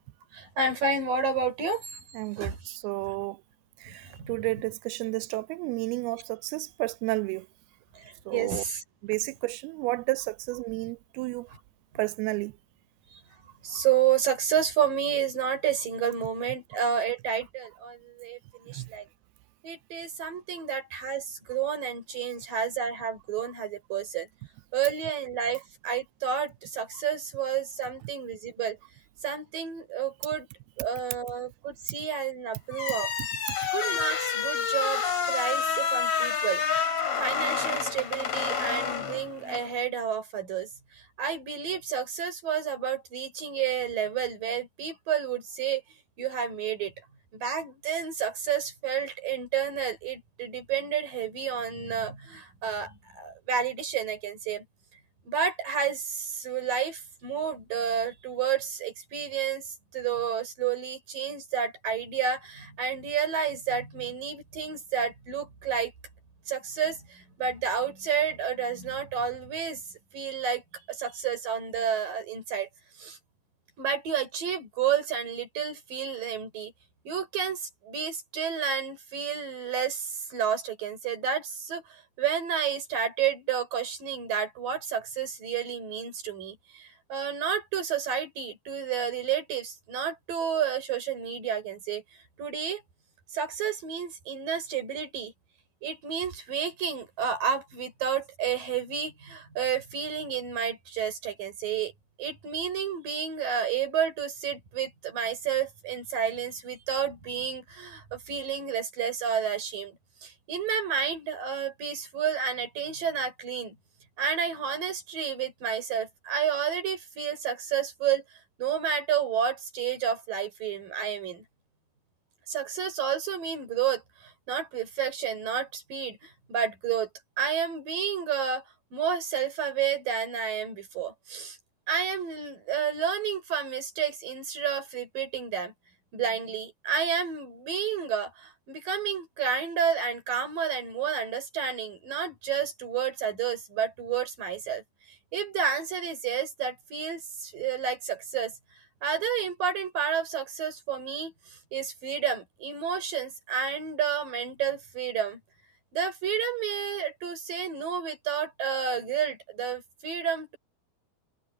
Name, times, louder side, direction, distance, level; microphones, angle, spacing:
voice 1, 0.3-2.8 3.1-3.2 3.9-4.4 7.9-8.8 11.5-11.6 13.1-13.2 13.6-19.1 19.6-24.3 24.7-28.8 29.2-30.5 30.8-33.1 33.7-36.6 37.2-45.8 46.2-46.9 47.3-54.6 55.3-65.9 66.5-69.8 70.1-70.6 70.9-72.7 73.0-73.2 73.8-76.7 77.0-92.0 92.4-92.8 93.3-95.3 95.8-101.9 102.2-110.0 110.2-113.7 114.2-118.2 118.6-121.4 122.5-127.1 127.4-128.6 128.9-131.6 131.9-135.7 136.1-148.5 149.0-155.4 155.9-160.6, right 7 dB, 60° right, 6.4 m, -30 dB
voice 2, 2.2-3.4 3.8-7.5 8.3-8.6 9.0-11.5 12.0-12.5 18.7-18.9, right 21 dB, 85° right, 2.5 m, -31 dB
sound 1, 32.7-39.7, left 7 dB, 45° left, 3.6 m, -29 dB
omnidirectional pair, 4.4 m